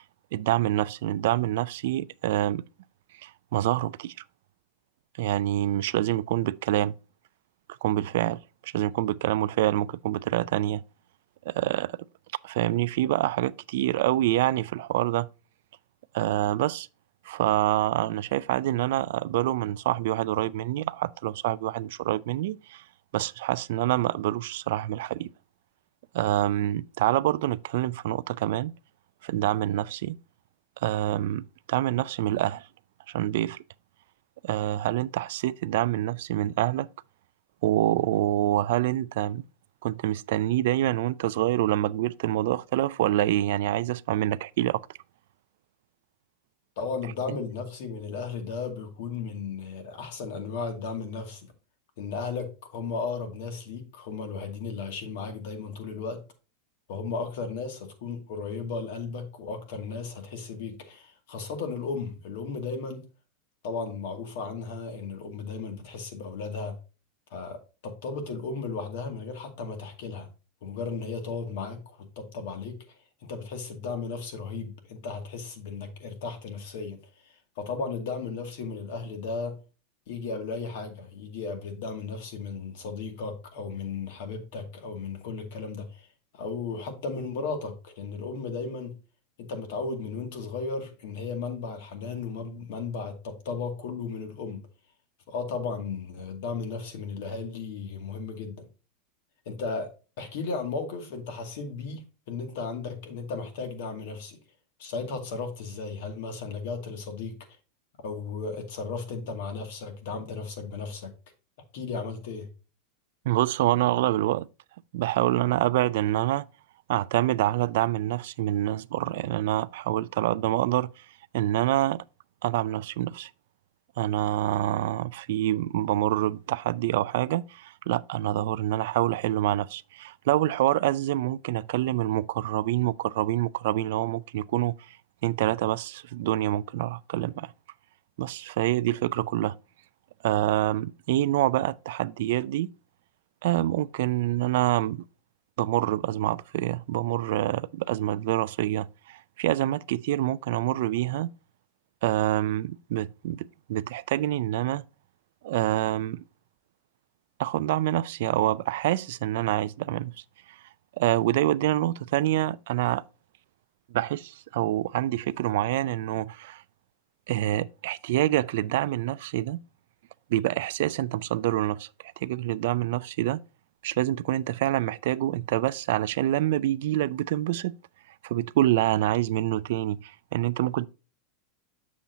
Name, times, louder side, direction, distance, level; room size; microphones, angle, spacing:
voice 1, 0.3-2.6 3.2-4.1 5.2-6.9 7.8-10.8 11.5-12.0 12.4-15.3 16.1-16.9 17.3-22.8 23.1-25.3 26.1-28.7 29.2-30.2 30.8-31.4 31.7-32.7 33.1-33.6 34.4-36.9 37.6-39.4 39.8-44.8 113.3-114.5 114.9-116.4 116.9-120.9 121.3-122.0 122.4-123.3 124.0-135.0 135.2-137.5 138.2-139.6 140.2-142.7 143.4-145.0 145.6-151.3 152.0-154.8 155.4-156.2 157.4-160.1 161.0-163.0 163.9-166.6 167.3-169.6 170.3-171.9 172.2-173.4 173.8-177.8 178.2-180.9, right 14 dB, 70° right, 0.4 m, -26 dB
voice 2, 46.8-51.5 52.0-56.2 56.9-63.1 63.6-66.8 67.3-70.3 70.6-72.8 73.2-77.0 77.2-79.6 80.1-86.1 86.3-89.0 89.4-94.7 95.3-98.7 99.5-99.9 100.2-104.4 104.8-107.4 108.0-111.1 111.7-112.5, left 4 dB, 65° left, 2.1 m, -35 dB
7.4 x 7.0 x 2.7 m
supercardioid pair, 150°, 0 cm